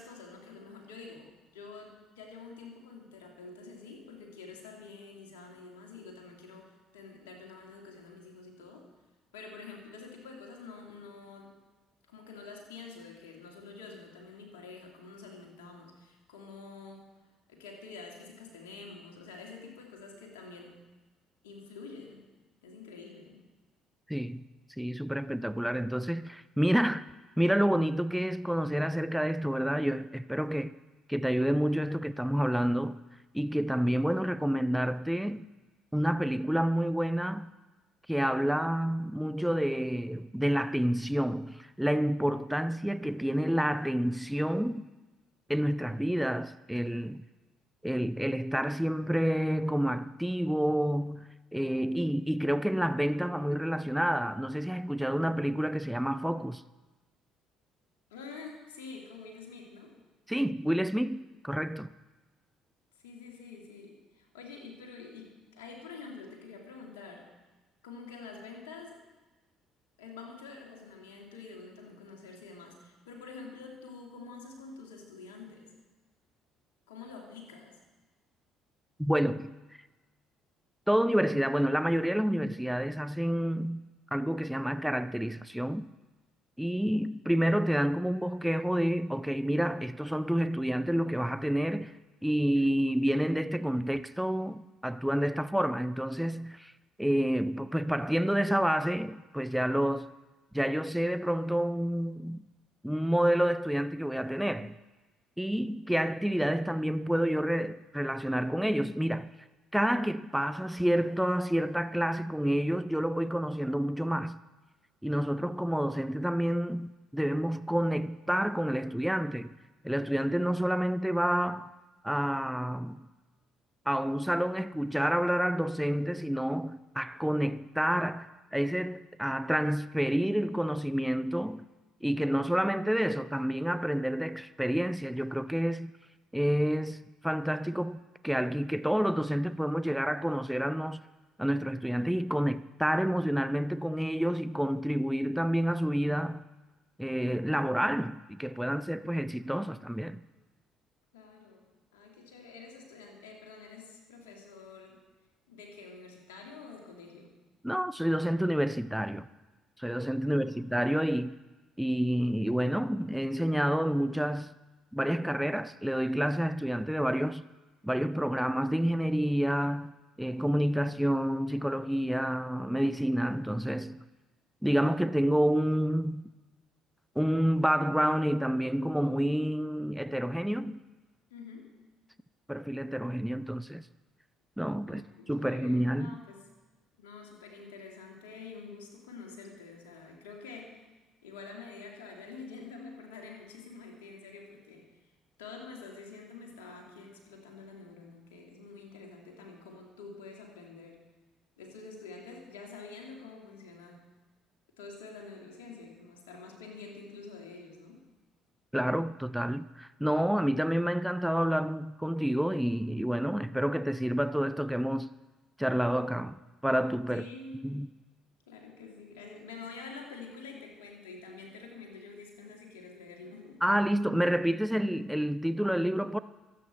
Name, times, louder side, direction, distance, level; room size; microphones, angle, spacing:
voice 1, 0.0-8.9 9.3-11.5 12.1-17.0 17.5-20.7 21.4-22.2 22.6-23.4 58.1-59.9 63.0-67.3 67.8-69.0 70.0-75.7 76.9-77.8 151.1-151.7 151.9-155.0 155.5-157.3 160.2-160.7 181.3-181.7 184.8-186.4 187.0-190.8 191.2-194.9 195.4-201.0 201.6-204.0 204.8-208.0 217.1-217.6 218.5-223.6, left 4 dB, 75° left, 2.5 m, -47 dB
voice 2, 24.1-24.4 24.8-27.0 27.4-30.7 31.1-33.0 33.3-35.5 35.9-37.5 38.1-44.9 45.5-47.2 47.8-56.6 60.3-61.9 79.0-79.6 80.9-83.8 84.1-85.9 86.6-92.0 92.2-96.7 97.0-100.1 100.5-102.4 102.8-104.8 105.4-109.3 109.7-114.4 115.0-119.5 119.8-121.7 122.0-123.1 123.9-131.6 132.0-135.9 136.3-141.0 141.4-146.4 147.0-150.2 157.6-159.3 159.8-161.4 161.8-164.5 164.9-167.4 167.8-169.9 170.2-174.0 174.6-176.2 177.2-180.8 182.5-183.8 184.6-186.2 208.7-215.1 215.6-217.3 217.6-217.9 223.6-226.2, equal, ahead, 0.5 m, -29 dB
24.0 x 8.6 x 4.4 m
figure-of-eight pair, 50°, 0 cm